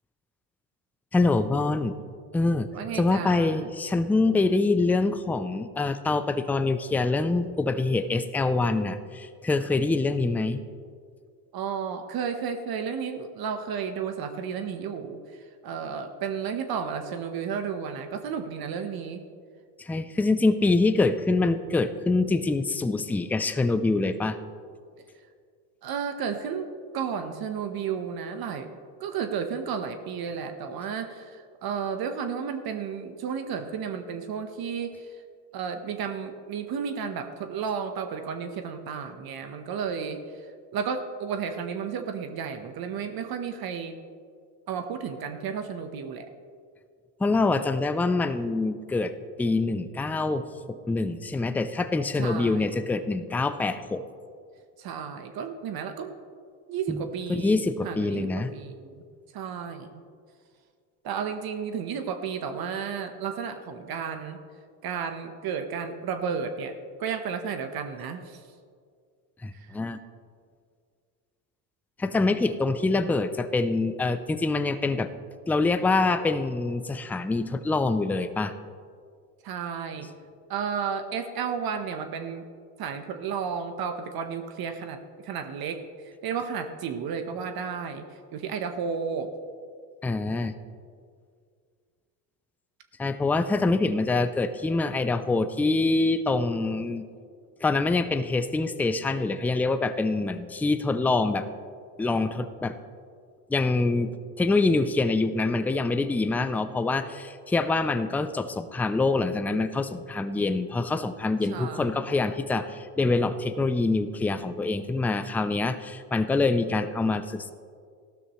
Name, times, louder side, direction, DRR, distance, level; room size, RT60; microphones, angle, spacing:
voice 1, 1.1-1.9 2.3-2.7 2.9-10.6 19.8-24.4 47.2-49.1 49.4-54.0 56.9-58.5 69.4-70.0 72.0-75.1 75.5-78.5 90.0-90.5 93.0-97.1 97.6-101.4 102.0-102.7 103.5-117.5, left 3 dB, 5° left, 10 dB, 0.4 m, -25 dB
voice 2, 2.7-3.7 11.5-19.2 25.8-35.2 35.5-40.5 40.7-44.0 44.7-46.3 52.2-52.7 54.8-56.1 56.7-59.0 59.3-60.0 61.0-64.4 64.8-66.7 67.0-68.4 69.5-69.8 79.4-80.1 80.5-82.4 82.8-88.0 88.3-89.3 111.5-111.9, right 6 dB, 50° right, 8 dB, 1.1 m, -33 dB
15.0 x 12.5 x 3.1 m, 2.1 s
supercardioid pair, 90°, 47 cm